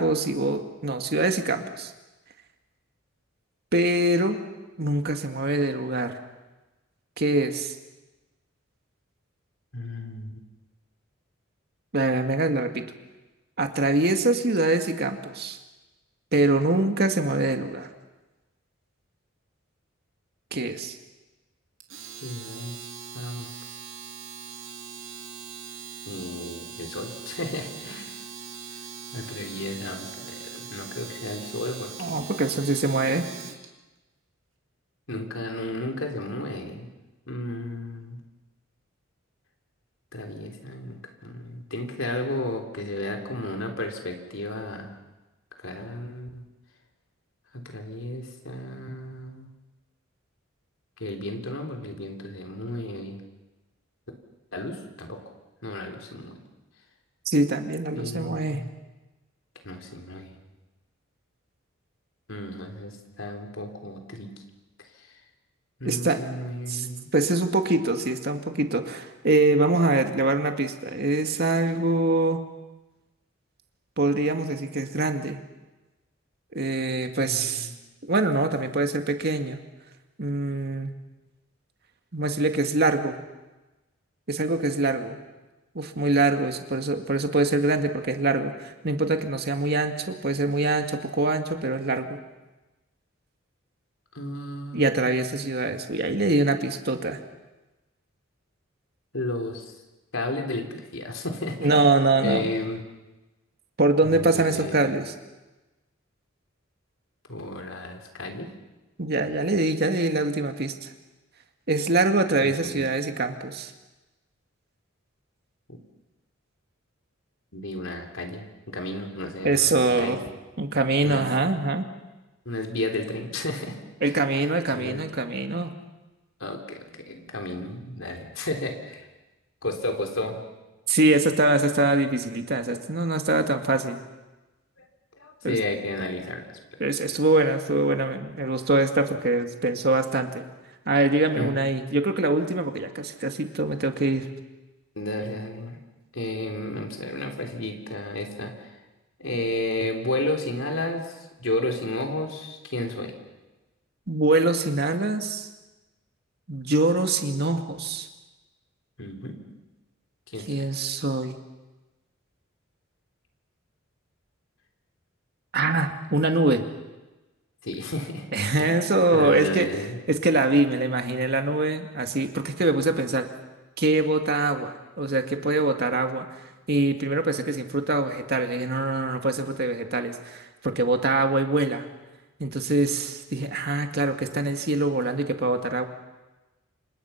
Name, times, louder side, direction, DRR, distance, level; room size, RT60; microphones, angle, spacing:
voice 1, 0.0-1.9 3.7-4.4 4.8-6.2 7.2-7.7 11.9-12.8 13.6-15.6 16.3-17.9 20.5-21.0 32.0-33.3 57.3-58.6 65.8-66.2 66.7-66.9 67.1-72.4 74.0-75.4 76.5-77.7 78.1-79.6 80.2-80.9 82.1-83.1 84.3-85.2 85.8-92.2 94.7-97.2 101.6-102.5 103.8-105.1 109.0-110.9 111.7-113.7 119.4-120.2 120.6-121.8 124.0-125.7 130.9-134.0 135.4-135.6 136.8-140.4 140.9-144.3 154.1-155.5 156.5-158.1 160.5-161.3 165.5-166.6 168.3-169.7 170.1-173.3 173.8-176.3 176.7-181.8 182.4-185.9, right 2 dB, 55° right, 6 dB, 2.1 m, -24 dB
voice 2, 9.7-10.4 22.2-22.9 23.1-23.5 26.1-28.2 29.1-31.9 35.1-36.9 37.3-38.2 40.1-45.0 45.6-46.4 47.5-49.5 51.0-53.2 54.5-55.2 55.6-56.4 57.9-58.7 59.6-60.3 62.3-64.3 65.8-67.1 77.2-77.7 94.1-95.2 99.1-99.7 100.1-101.8 102.2-102.8 104.0-104.8 107.3-108.5 112.4-112.8 115.7-115.8 117.5-120.2 121.0-121.2 122.5-123.8 124.0-124.2 124.7-125.0 126.4-129.1 129.6-130.4 134.8-134.9 135.2-136.5 141.4-141.5 145.0-145.8 146.1-148.7 149.2-153.1 159.0-159.4 160.3-160.6 167.6-168.2 168.6-168.8 169.1-170.0, left 1 dB, 90° left, 4 dB, 3.8 m, -32 dB
Domestic sounds home sounds, 21.8-33.6, right 7 dB, 70° right, 3.0 m, -41 dB
28.5 x 26.5 x 5.9 m, 1.1 s
head